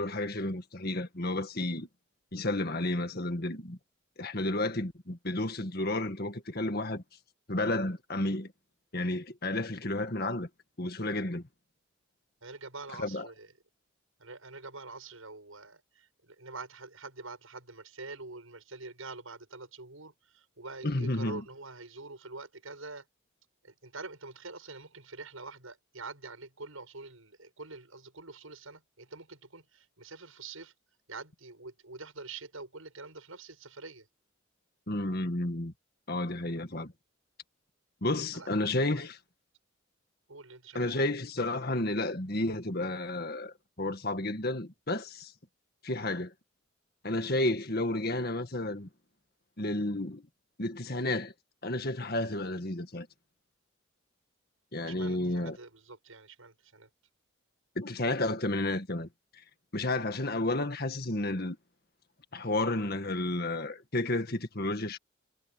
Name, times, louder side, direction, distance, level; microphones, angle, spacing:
voice 1, 0.0-1.9 2.3-3.8 4.2-7.0 7.5-8.5 8.9-10.5 10.8-11.5 13.0-13.3 20.8-21.4 34.9-35.7 36.1-36.9 38.0-39.2 40.7-45.3 45.8-46.3 47.0-48.9 49.6-50.2 50.6-51.3 51.6-53.1 54.7-55.6 57.8-59.1 59.7-61.6 62.3-65.0, left 2 dB, 45° left, 1.9 m, -31 dB
voice 2, 12.4-13.5 14.2-23.1 23.6-30.7 31.1-34.1 38.3-39.0 40.3-40.8 54.8-56.9, right 3 dB, 80° right, 7.4 m, -46 dB
head